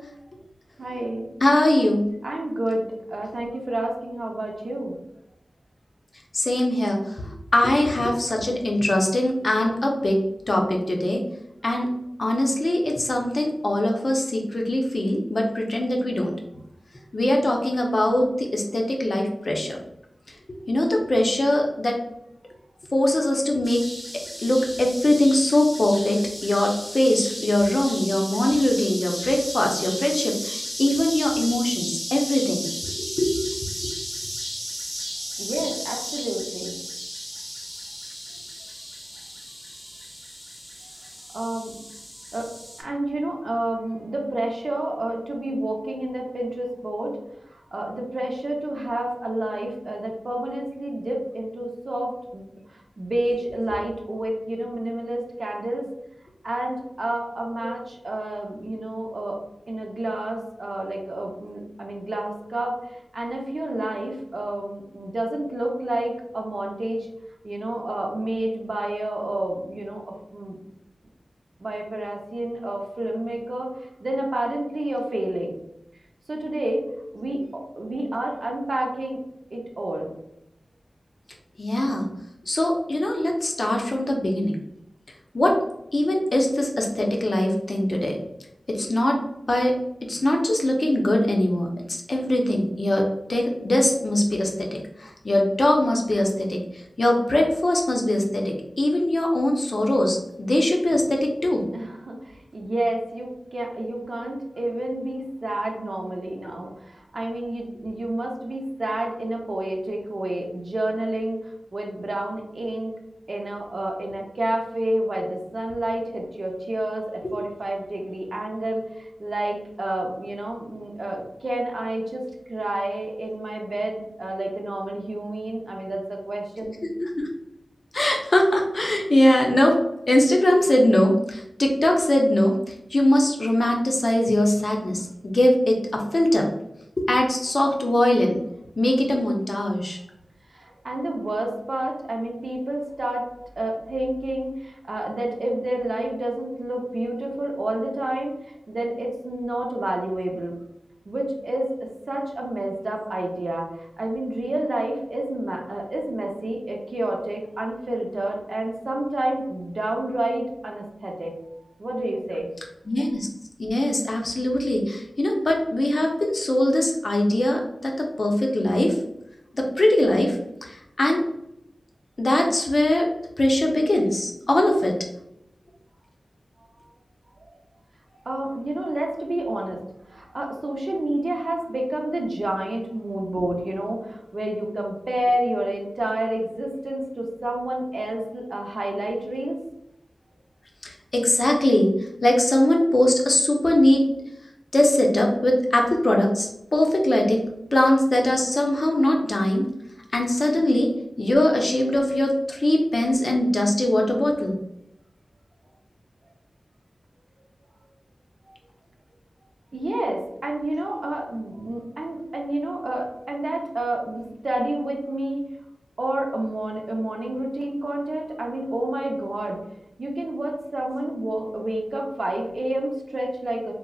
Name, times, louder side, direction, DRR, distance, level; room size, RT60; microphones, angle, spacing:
voice 1, 0.8-1.3 2.2-5.0 35.4-36.8 40.8-41.1 41.3-41.8 42.3-47.2 47.5-52.5 53.0-55.9 56.4-67.0 67.4-70.6 71.6-75.5 76.3-76.8 77.1-79.2 79.5-80.1 101.7-111.4 111.7-112.9 113.3-126.7 140.5-143.3 143.6-148.3 148.7-150.6 151.1-161.3 161.8-162.5 177.4-177.5 178.2-179.8 180.1-189.6 208.5-208.6 209.7-215.4 216.0-219.6 220.0-223.7, right 1 dB, 60° right, 0 dB, 0.6 m, -29 dB
voice 2, 1.4-2.0 6.3-7.0 7.5-10.2 10.5-11.2 11.6-11.9 12.2-16.3 17.1-19.8 20.7-22.0 22.9-23.8 24.4-32.7 33.0-33.3 81.6-82.1 82.5-84.6 85.3-85.5 85.9-88.2 88.7-89.2 89.5-89.7 90.1-93.0 93.3-94.7 95.0-96.6 97.0-101.7 117.2-117.3 127.0-127.3 127.9-129.8 130.1-132.5 132.9-136.4 137.0-138.4 138.8-140.0 162.9-163.3 163.6-167.9 168.2-169.0 169.5-170.4 170.7-171.2 172.2-173.1 173.4-175.0 190.8-191.9 192.2-194.0 194.7-197.4 197.7-199.7 200.1-200.9 201.2-204.5, left 1 dB, 55° left, 1 dB, 0.6 m, -21 dB
sound 1, 23.6-42.8, equal, 5° right, 0.9 m, -35 dB
3.8 x 2.0 x 2.3 m, 0.81 s
wide cardioid pair, 65°, 0 cm